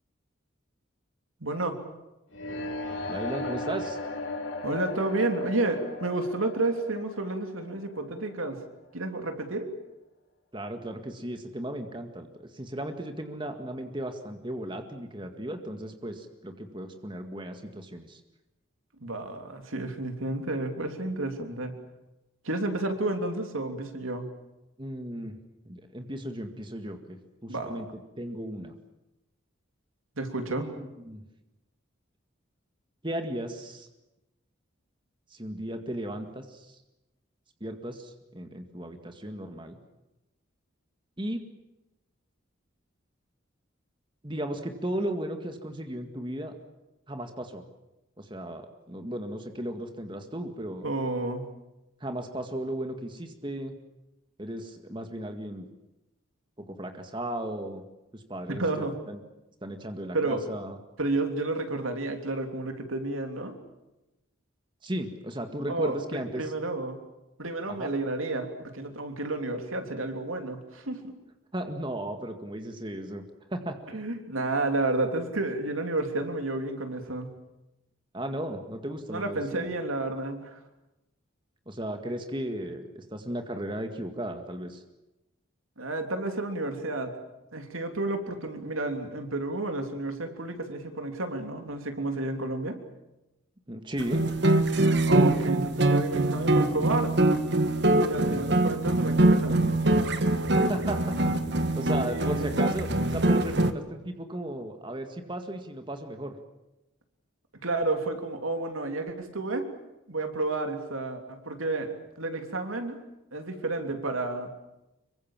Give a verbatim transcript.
Bueno, Hola, ¿cómo estás? hola, ¿todo bien? Oye, me gustó la otra vez, estuvimos hablando de situaciones hipotéticas. ¿Quieres repetir? Claro, claro que sí, ese tema me encanta. Sinceramente, yo tengo una, una mente bastante volátil y creativa, entonces, pues, creo que puedo exponer buenas situaciones. Va, sí, definitivamente, puede ser interesante. ¿Quieres empezar tú entonces o empiezo yo? Mm, empiezo yo, empiezo yo, que Va, justamente tengo una. te escucho. Mm, ¿Qué harías si un día te levantas, despiertas en, en tu habitación normal y digamos que todo lo bueno que has conseguido en tu vida jamás pasó? O sea, no- bueno, no sé qué logros tendrás tú, pero O, jamás pasó lo bueno que hiciste, eres más bien alguien un poco fracasado, tus padres ya están, están echando de la casa. pero, pero yo, yo lo recordaría, claro, como lo que tenía, ¿no? Sí, o sea, tú recuerdas Oh, que pri- antes, primero, primero me ajá, alegraría, porque no tengo que ir a la universidad, sería algo bueno. ah, no, pero ¿cómo dices eso? Nada, la verdad es que yo en la universidad no me llevo bien con eso. Ah, no, no te gusta la No la pensé universidad. bien, la verdad. O sea, crees que estás en una carrera equivocada, tal vez. Eh, tal vez en la universidad. Es que yo tuve la oportunidad. Mira, en, en Perú, en las universidades públicas se siempre un examen, ¿no? No sé cómo se llama en Colombia. Mm, sí, Oh, ok, entonces yo di mi examen para probar y al final no pude entrar a la carrera. o sea, por si acaso, o sea, pero te preguntaste tipo como, a ver si paso y si no paso mejor. Claro, fue como, oh, bueno, ya que estuve, voy a probar esa. Porque el examen es diferente para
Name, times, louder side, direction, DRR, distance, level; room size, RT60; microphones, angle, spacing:
voice 1, 1.4-1.8 4.6-8.6 8.9-9.7 19.0-21.7 22.4-24.3 27.5-27.8 30.2-30.7 50.8-51.4 58.5-59.0 60.1-60.4 61.0-63.6 65.7-65.9 66.4-67.0 67.4-71.1 73.9-77.3 79.1-80.6 85.8-87.1 87.5-92.8 95.0-97.1 97.9-99.6 102.0-102.5 107.6-109.7 110.1-113.0 113.3-114.5, right 2 dB, 90° right, 6 dB, 3.3 m, -31 dB
sound 1, 2.3-8.2, left 2 dB, 70° left, 4.5 m, -36 dB
voice 2, 3.1-4.0 10.5-18.2 24.8-25.4 25.7-27.9 28.2-28.8 30.6-31.2 33.0-33.9 35.3-36.8 37.6-39.8 41.2-41.5 44.2-46.5 47.1-47.6 48.2-50.9 52.0-53.7 54.4-55.7 56.6-57.8 58.1-59.2 59.6-60.8 64.8-66.5 67.7-67.9 71.5-73.2 73.5-74.0 78.1-79.7 81.7-84.8 93.7-94.3 100.5-101.2 101.8-106.4, right 1 dB, 25° right, 6 dB, 2.0 m, -35 dB
sound 2, 94.0-103.7, right 1 dB, 55° right, 1.6 m, -23 dB
25.5 x 23.5 x 7.5 m, 0.96 s
head